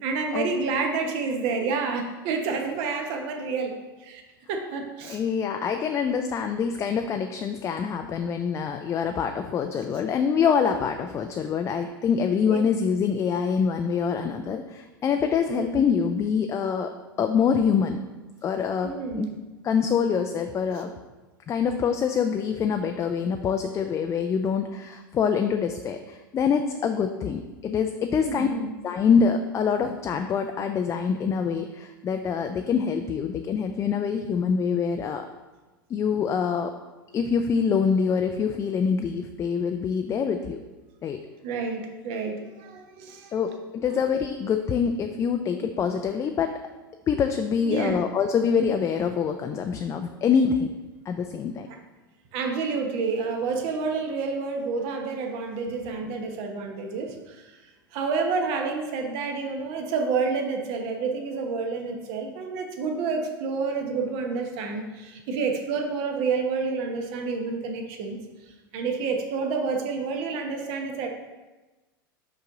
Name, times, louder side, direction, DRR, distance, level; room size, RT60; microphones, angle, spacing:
voice 1, 0.0-3.7 4.0-4.2 4.5-5.2 12.5-12.6 15.5-15.8 18.8-19.4 28.1-28.7 41.4-43.5 43.9-44.0 47.6-48.0 51.7-51.8 52.3-57.6 57.9-68.2 68.7-71.1, right 4 dB, 50° right, 3 dB, 1.0 m, -29 dB
voice 2, 5.1-16.9 17.2-18.0 18.4-19.3 19.6-20.9 21.5-28.5 28.8-35.3 35.9-36.7 37.1-40.6 41.0-41.2 43.3-46.5 47.1-50.7 51.1-51.7, left 6 dB, 25° left, 6 dB, 0.4 m, -25 dB
5.3 x 4.8 x 3.8 m, 1.2 s
hypercardioid pair, 90°, 12 cm